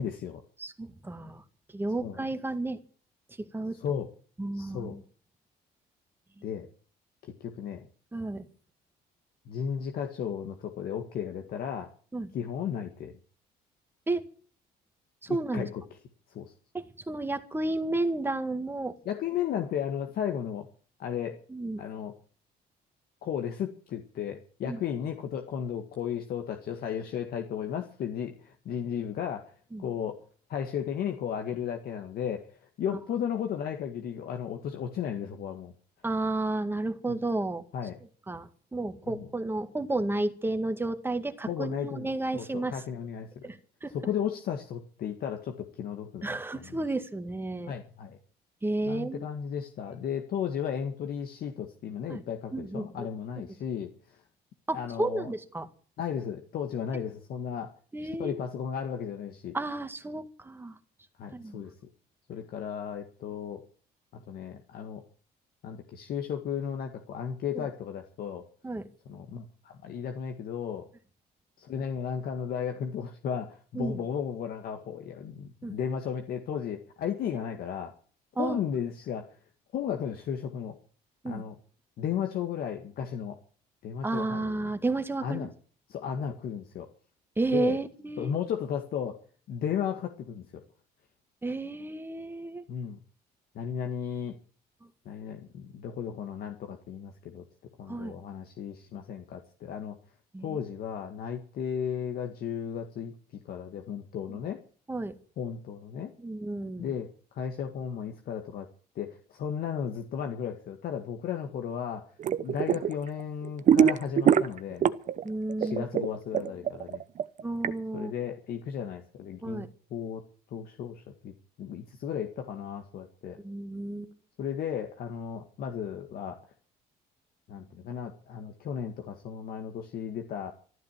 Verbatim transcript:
ですよ。そうか。業界がね、違う。そう、うん、そう。で、結局ね、はい、人事課長のとこで OK が出たら、うん、基本内定。え、そうなんですか。そうそう。え、その役員面談も。役員面談って、あの、最後の、あれ、うん、あの、こうですって言って、役員にこと、今度こういう人たちを採用し終えたいと思いますって人事部が、こう、最終的にこう上げるだけなので、よっぽどのことない限り、あの、落ち、落ちないんで、そこはもう。ああ、なるほど。はい。そうか。もう、こ、この、ほぼ内定の状態で確認お願いします。確認お願いする。そこで落ちた人っていたら、ちょっと気の毒です。そうですね。はい、はい。なんて感じでした。で、当時はエントリーシートって今ね、いっぱい書くでしょ。あれもないし。あ、そうなんですか。ないです。当時はないです。そんな一人パソコンがあるわけじゃないし。ああ、そうか。はい、そうです。それから、えっと、あとね、あの、なんだっけ、就職のなんかこうアンケートワークとか出すと、はい、その、まあ、あんまり言いたくないけど、それなりの難関の大学のところは、ボコボコボコなんかこう、いや、電話帳見て、当時 アイティー がないから、本でしか、本学の就職の、あの、電話帳ぐらい、昔の電話帳。ああ、電話帳わかる。そう、あんなの来るんですよ。ええ。もうちょっと経つと、電話がかかってくるんですよ。ええ。うん。何々、何々、どこどこのなんとかって言いますけど、つって今度お話ししませんか、つって、あの、当時は内定がじゅうがつついたちからで、本当のね。はい。本当のね。うん、で、会社訪問いつからとかって、そんなのずっと前に来るわけですよ。ただ僕らの頃は、大学よねんから始まったので、しがつごがつあたりからね。それで行くじゃないですか。で、銀行と商社っていつつぐらい行ったかな、そうやって。それで、あの、まずは、なんていうのかな、あの、去年とかその前の年出た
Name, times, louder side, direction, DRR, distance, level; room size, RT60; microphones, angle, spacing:
voice 1, 0.0-0.4 2.0-2.2 3.8-4.1 4.5-5.0 6.4-6.7 7.2-7.9 9.5-11.9 12.3-13.2 15.3-15.8 16.3-16.5 19.1-20.7 21.0-21.4 21.8-22.1 23.2-29.5 29.8-30.2 30.5-32.5 32.8-35.7 37.1-37.2 37.7-38.0 39.2-39.3 41.5-42.1 42.3-43.5 43.9-46.8 47.7-48.2 48.9-53.9 54.7-55.3 56.0-57.7 58.2-59.5 61.2-61.7 62.3-63.6 64.3-65.0 65.6-68.4 69.1-70.9 71.6-77.9 78.4-79.3 79.7-80.8 81.3-81.5 82.0-83.4 83.8-84.7 85.2-85.5 85.9-86.9 87.5-87.8 88.2-89.2 89.5-90.6 92.7-93.0 93.6-94.4 95.1-97.5 97.8-100.0 100.4-103.1 103.5-104.6 105.4-106.1 106.8-108.7 109.0-112.0 112.4-114.8 115.6-117.0 117.9-120.2 120.5-123.4 124.4-126.4 127.5-130.5, left 8 dB, 65° left, 4 dB, 1.9 m, -34 dB
voice 2, 0.6-1.4 1.7-2.8 3.4-3.8 4.4-5.0 8.1-8.5 12.1-12.3 14.1-14.2 15.2-15.7 16.7-18.9 21.5-21.8 24.7-24.8 29.7-29.9 32.9-33.0 36.0-37.6 38.3-42.7 43.4-43.9 46.2-47.7 48.6-49.3 52.1-52.2 52.5-53.1 54.7-55.7 57.9-58.4 59.5-60.8 61.3-61.7 67.5-67.7 68.6-68.9 73.7-74.0 75.6-75.7 78.4-78.6 81.2-81.4 84.0-85.5 87.4-88.3 91.4-92.6 97.9-98.2 100.3-100.6 104.9-105.2 106.2-106.9 115.2-115.9 117.4-118.1 119.4-119.7 123.4-124.1, right 2 dB, 15° right, 8 dB, 1.9 m, -32 dB
sound 1, 112.2-112.9 113.2-115.2 115.5-117.7, right 8 dB, 45° right, 0.9 m, -23 dB
13.5 x 12.0 x 7.4 m, 0.42 s
cardioid pair, 110°, 17 cm